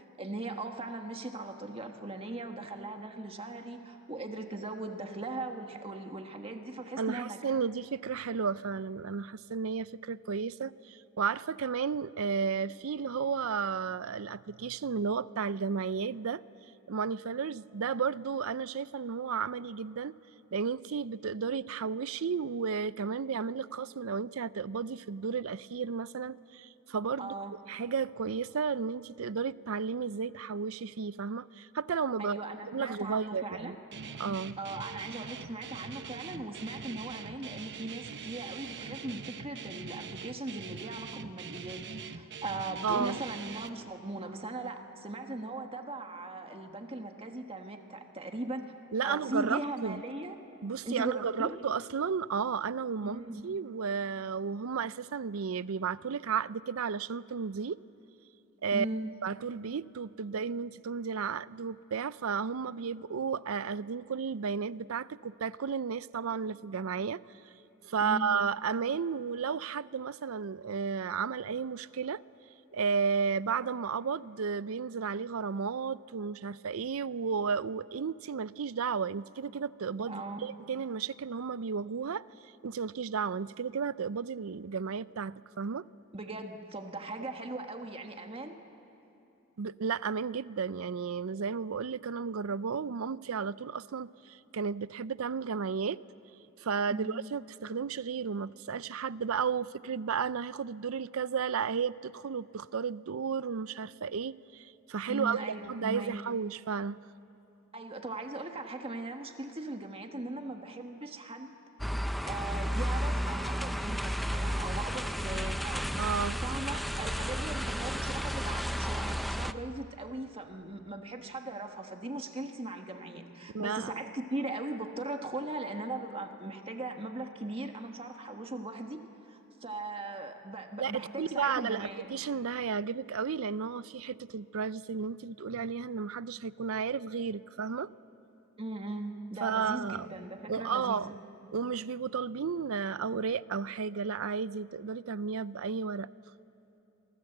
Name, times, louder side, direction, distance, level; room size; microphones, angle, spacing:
voice 1, 0.0-7.4 27.2-27.5 32.2-33.8 34.6-41.8 42.1-48.8 49.0-50.4 50.8-51.5 53.0-53.5 58.7-59.1 68.0-68.3 80.1-80.5 86.1-88.6 96.9-97.2 105.1-106.1 107.7-111.5 112.2-115.9 116.4-132.1 138.6-141.1, right 2 dB, 25° right, 1.4 m, -39 dB
voice 2, 7.0-16.4 16.9-20.1 20.5-27.3 27.7-32.4 32.7-33.8 34.2-34.6 42.8-43.2 48.9-50.0 50.6-57.8 58.6-58.9 59.2-67.2 67.8-72.2 72.7-82.3 82.6-85.9 89.6-96.0 96.6-107.0 116.0-116.4 123.5-123.9 130.8-130.9 131.2-137.9 139.4-140.1 140.5-141.1 141.5-146.1, right 6 dB, 85° right, 0.5 m, -33 dB
Guitar, 33.9-43.7, right 6 dB, 55° right, 1.0 m, -43 dB
sound 1, 111.8-119.5, equal, ahead, 0.5 m, -33 dB
28.5 x 24.0 x 7.9 m
head